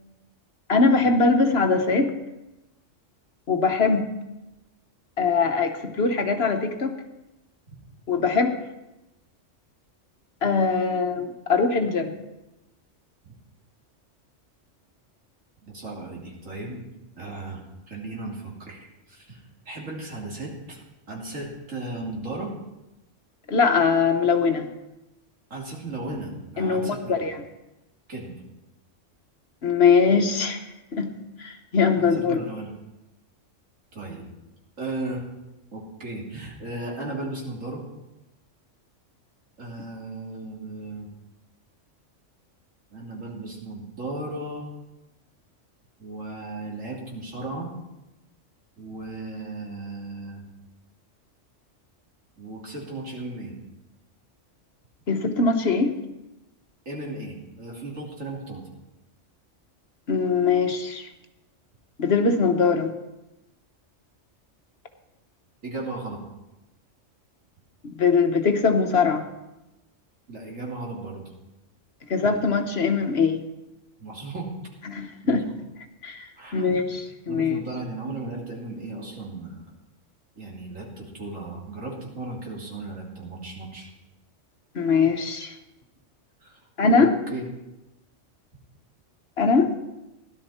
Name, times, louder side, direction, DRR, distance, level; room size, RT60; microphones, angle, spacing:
voice 1, 0.7-2.1 3.5-4.1 5.2-6.9 8.1-8.6 10.4-12.2 23.5-24.7 26.6-27.4 29.6-30.6 30.9-31.1 31.4-32.4 55.1-55.9 60.1-61.1 62.0-62.9 67.8-69.3 72.1-73.4 74.9-75.5 76.0-77.6 84.7-85.5 86.8-87.1 89.4-89.7, left 4 dB, 55° left, 7 dB, 1.3 m, -21 dB
voice 2, 15.7-16.8 17.1-17.6 17.9-20.8 21.1-22.5 25.5-27.1 28.1-28.3 32.0-32.7 33.9-34.3 34.8-35.2 35.7-37.8 39.6-41.1 42.9-44.7 46.0-47.7 48.8-50.4 52.4-53.5 56.8-58.7 65.6-66.2 70.3-71.3 74.0-74.5 75.2-75.4 76.4-76.8 77.3-79.7 80.4-83.9 86.4-86.6 86.9-87.0 87.3-87.4, right 2 dB, 90° right, -2 dB, 3.3 m, -35 dB
16.5 x 11.5 x 4.3 m, 0.98 s
omnidirectional pair, 1.3 m